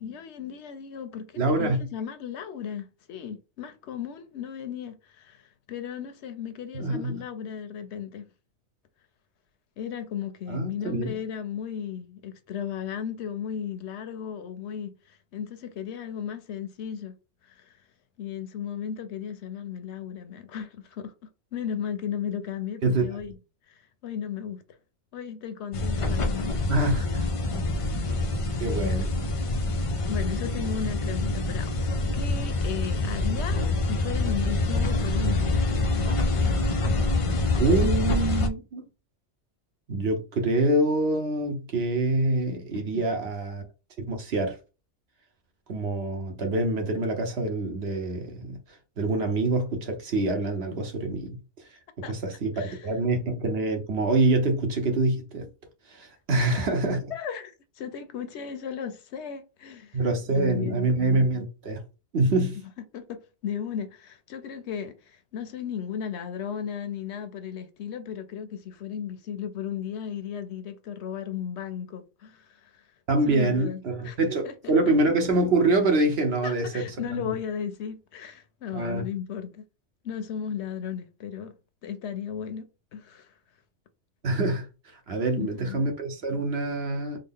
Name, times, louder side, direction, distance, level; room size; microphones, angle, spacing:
voice 1, 0.0-8.3 9.8-17.2 17.4-17.8 18.2-21.1 21.5-23.4 23.7-24.6 25.1-26.7 28.7-29.3 29.8-35.6 42.7-42.8 52.0-52.1 52.5-52.9 56.3-56.7 57.1-60.0 60.3-60.9 62.9-72.9 73.2-74.2 74.4-74.7 76.4-79.7 80.0-81.6 81.8-83.4 85.4-85.9, left 8 dB, 75° left, 0.9 m, -35 dB
voice 2, 1.4-1.9 6.7-7.2 10.5-11.1 22.8-23.1 26.7-27.3 28.6-29.1 37.6-38.8 39.9-43.6 44.1-44.6 45.7-48.6 49.0-51.4 52.1-55.5 55.9-57.1 59.9-61.8 62.1-62.6 73.1-77.4 78.7-79.0 84.2-84.7 85.1-87.2, right 2 dB, 60° right, 1.1 m, -25 dB
sound 1, 25.7-38.5, left 2 dB, 50° left, 0.4 m, -26 dB
3.8 x 2.1 x 3.6 m
omnidirectional pair, 1.2 m